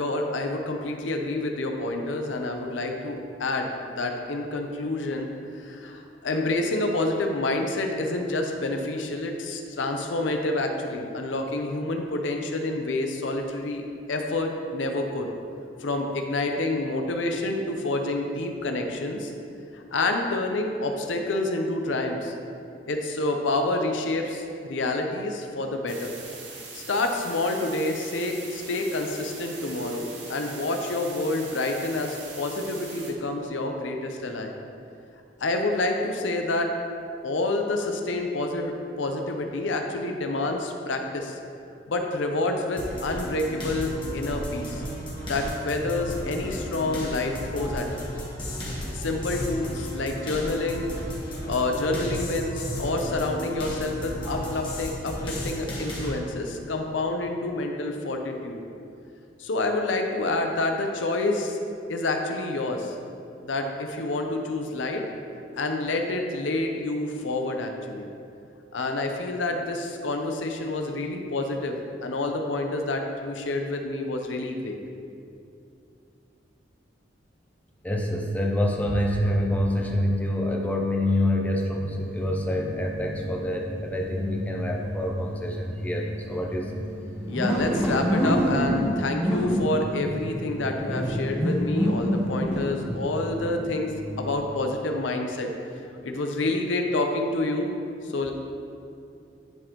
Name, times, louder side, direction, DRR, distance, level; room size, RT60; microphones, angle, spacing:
voice 1, 0.0-5.3 5.5-15.3 15.8-19.3 19.7-22.3 22.9-26.1 26.7-34.5 35.4-36.7 37.2-41.4 41.9-44.8 45.2-48.0 48.9-50.9 51.4-58.6 59.4-61.6 61.9-62.9 63.4-65.0 65.6-68.1 68.7-74.8 87.3-95.5 96.0-97.8 98.0-98.3, left 2 dB, 90° left, 3 dB, 0.6 m, -28 dB
sound 1, 25.9-33.1, right 3 dB, 70° right, 1.0 m, -42 dB
sound 2, 42.8-56.1, equal, 25° left, 1.4 m, -34 dB
voice 2, 77.8-86.8, left 1 dB, 10° left, 0 dB, 0.5 m, -26 dB
sound 3, 81.5-94.8, equal, 10° right, 0.9 m, -29 dB
10.5 x 4.2 x 3.0 m, 2.5 s
head